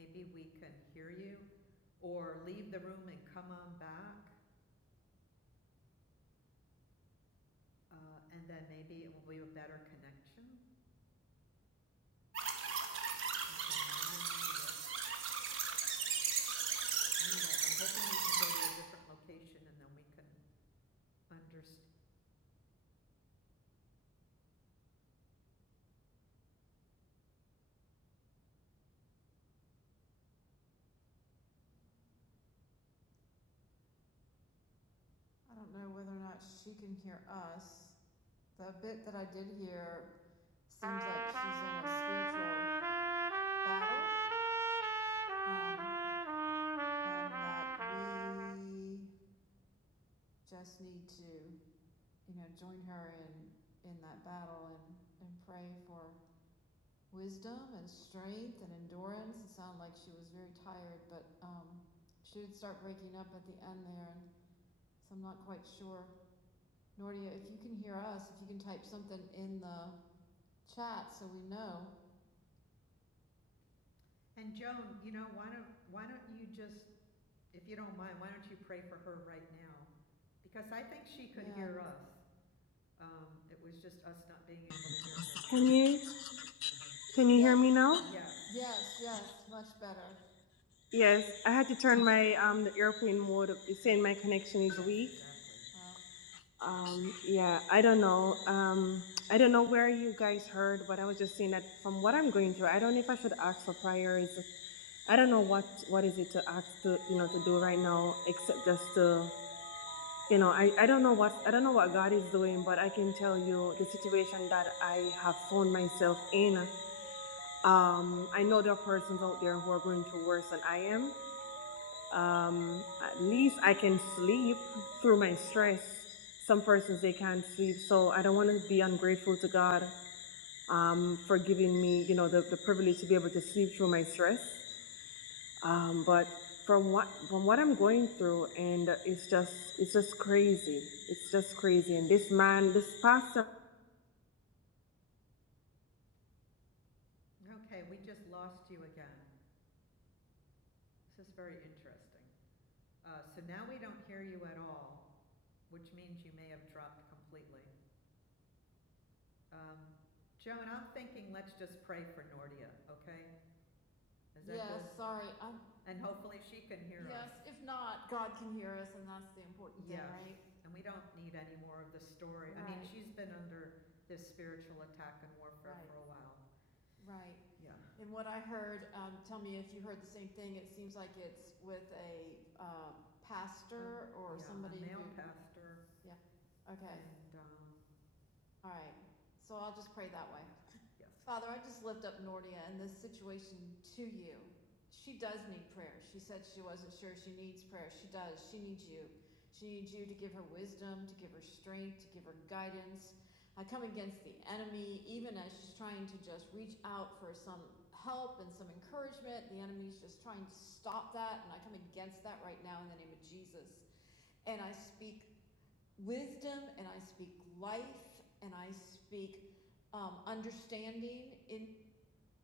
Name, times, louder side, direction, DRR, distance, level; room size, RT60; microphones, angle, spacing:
voice 1, 0.0-1.5 2.0-4.4 7.9-10.6 13.5-14.8 17.2-20.4 21.3-21.8 74.4-76.8 77.5-79.9 80.4-82.0 83.0-85.4 88.0-88.4 94.7-94.9 95.2-95.6 147.4-149.3 151.1-152.3 153.0-155.0 155.7-157.7 159.5-159.9 160.4-163.3 164.3-164.9 165.8-167.2 169.8-170.3 170.6-173.7 174.1-176.4 177.6-177.9 183.8-183.9 184.3-185.8 186.9-187.9 191.0-191.1, left 2 dB, 50° left, 7 dB, 1.5 m, -52 dB
sound 1, 12.3-18.7, right 6 dB, 75° right, 1.7 m, -37 dB
voice 2, 35.5-37.9 38.6-40.1 40.7-42.7 43.6-44.1 45.4-45.9 47.0-49.1 50.5-51.6 52.3-53.5 53.8-56.2 57.1-61.8 62.2-64.3 65.0-66.1 67.0-70.0 70.7-71.9 81.3-81.8 87.3-87.6 88.5-90.2 91.2-91.3 95.7-96.0 164.4-165.8 167.0-170.3 172.5-172.9 175.6-175.9 177.0-177.4 178.0-185.2 186.0-186.2 186.7-187.1 188.6-188.9 189.4-190.8 191.3-194.5 194.9-215.1 216.0-219.4 219.9-221.7, left 2 dB, 20° left, 4 dB, 1.3 m, -50 dB
Trumpet, 40.8-48.6, right 3 dB, 15° right, 0.5 m, -38 dB
voice 3, 84.7-88.0 88.7-88.8 90.9-143.5, left 7 dB, 90° left, 16 dB, 0.4 m, -31 dB
sound 2, 106.8-125.7, right 4 dB, 40° right, 1.1 m, -46 dB
12.5 x 9.9 x 9.4 m, 1.2 s
head